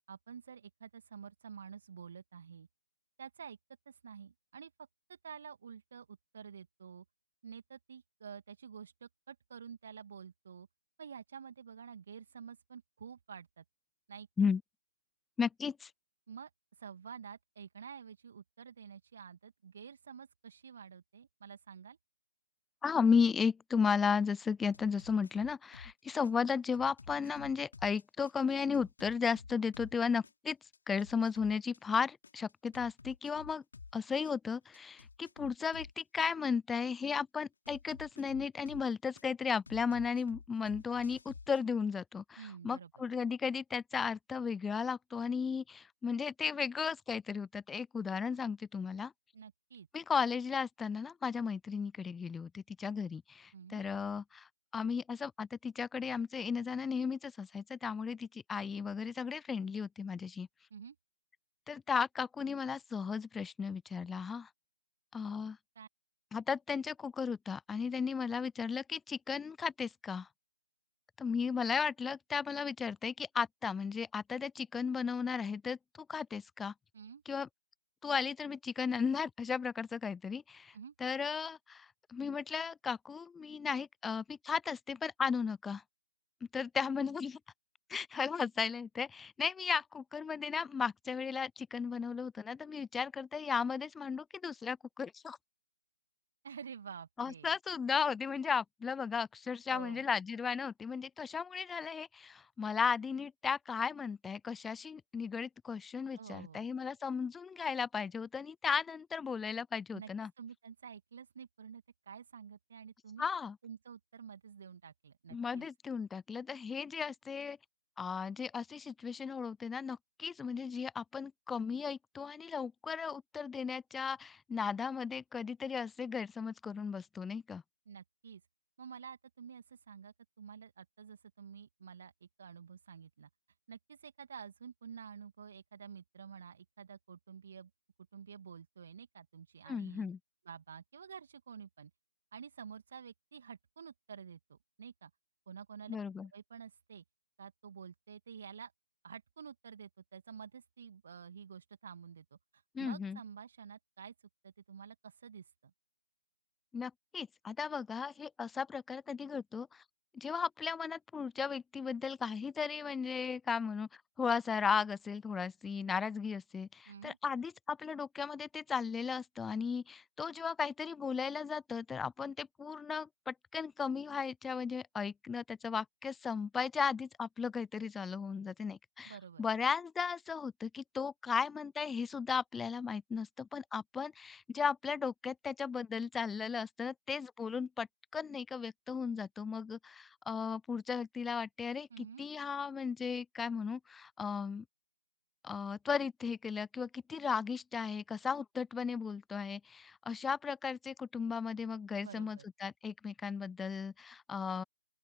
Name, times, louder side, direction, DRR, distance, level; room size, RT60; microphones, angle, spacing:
voice 1, 0.1-2.7 3.2-3.6 3.9-4.7 5.1-7.0 7.4-10.7 11.0-13.6 14.1-14.3 16.3-22.0 42.4-42.9 49.3-49.9 53.5-53.8 60.7-61.0 65.8-65.9 76.9-77.2 80.7-80.9 96.4-97.6 99.7-100.0 106.2-106.7 109.9-110.1 110.4-113.3 113.6-115.7 127.9-128.4 128.8-133.3 133.7-137.7 138.1-140.1 140.5-141.9 142.3-145.1 145.5-146.0 146.3-147.0 147.4-148.7 149.0-154.1 154.4-155.5 166.9-167.2 179.0-179.4 191.9-192.2 202.0-202.4, right 7 dB, 50° right, 2.3 m, -50 dB
voice 2, 15.4-15.9 22.8-30.6 30.9-33.6 33.9-49.1 49.9-54.5 54.7-60.5 61.7-64.5 65.1-65.6 66.3-70.3 71.2-75.8 76.1-76.7 77.3-77.5 78.0-80.7 81.0-85.8 86.5-87.4 87.9-95.4 97.2-110.3 113.2-113.6 115.3-117.6 118.0-127.6 139.7-140.2 145.9-146.3 152.7-153.2 156.7-159.8 160.1-163.9 164.2-187.9 188.1-194.6 195.4-204.6, left 6 dB, 10° left, 0.4 m, -35 dB
sound 1, 24.7-25.9 26.2-29.9 30.2-33.9 34.2-36.0 37.7-39.2 39.7-41.6, left 4 dB, 65° left, 3.2 m, -51 dB
open air
figure-of-eight pair, 140°, 0 cm